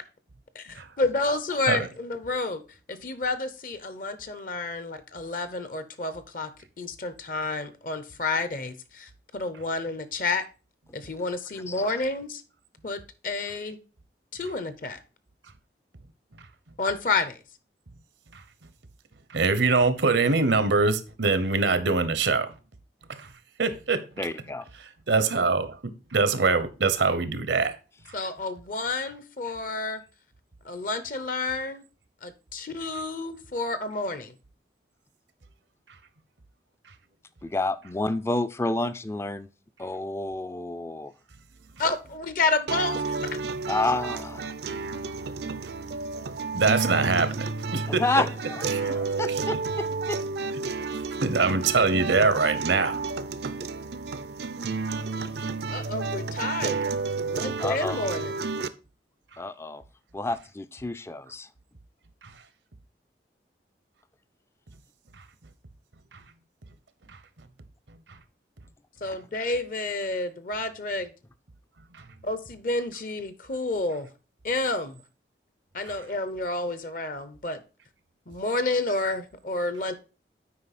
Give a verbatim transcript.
For those who are in the room, if you rather see a lunch and learn like eleven or twelve o'clock Eastern time on Fridays, put a one in the chat. If you want to see mornings, put a two in the chat on Fridays. And if you don't put any numbers, then we're not doing the show. There you go. That's how. That's where. That's how we do that. So a one for a lunch and learn, a two for a morning. We got one vote for lunch and learn. Oh. Oh, we got a vote. Ah. That's not happening. I'm telling you that right now. Uh-oh, we're tired. Uh-oh. Uh-oh. We'll have to do two shows. So David, Roderick, O C Benji, Cool, M. I know M, you're always around, but morning or or lunch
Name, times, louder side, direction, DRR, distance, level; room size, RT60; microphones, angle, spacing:
voice 1, 0.5-2.6 2.9-6.5 6.8-10.4 10.9-12.4 12.8-13.8 14.3-15.0 16.8-17.4 28.1-30.0 30.6-31.8 32.2-34.3 41.8-43.2 50.8-50.9 53.6-53.7 55.7-56.9 57.2-58.5 69.0-71.1 72.2-74.1 74.4-75.0 75.7-77.6 78.3-80.0, left 3 dB, 50° left, 12 dB, 0.7 m, -30 dB
voice 2, 19.3-22.5 23.1-23.3 23.6-24.3 24.8-27.8 46.5-48.0 48.7-48.8 49.3-49.4 51.2-53.0 53.4-53.5 62.2-62.3 65.2-65.3 67.1-67.2 68.1-68.2 71.9-72.0, right 4 dB, 85° right, 12 dB, 1.0 m, -24 dB
voice 3, 24.2-24.6 37.4-39.5 39.8-41.1 43.7-44.5 47.9-50.2 57.6-58.1 59.4-59.8 60.1-61.5, left 2 dB, 15° left, 13 dB, 0.3 m, -29 dB
sound 1, 42.7-58.7, right 4 dB, 65° right, 0.5 m, -31 dB
8.5 x 4.9 x 4.1 m, 0.33 s
head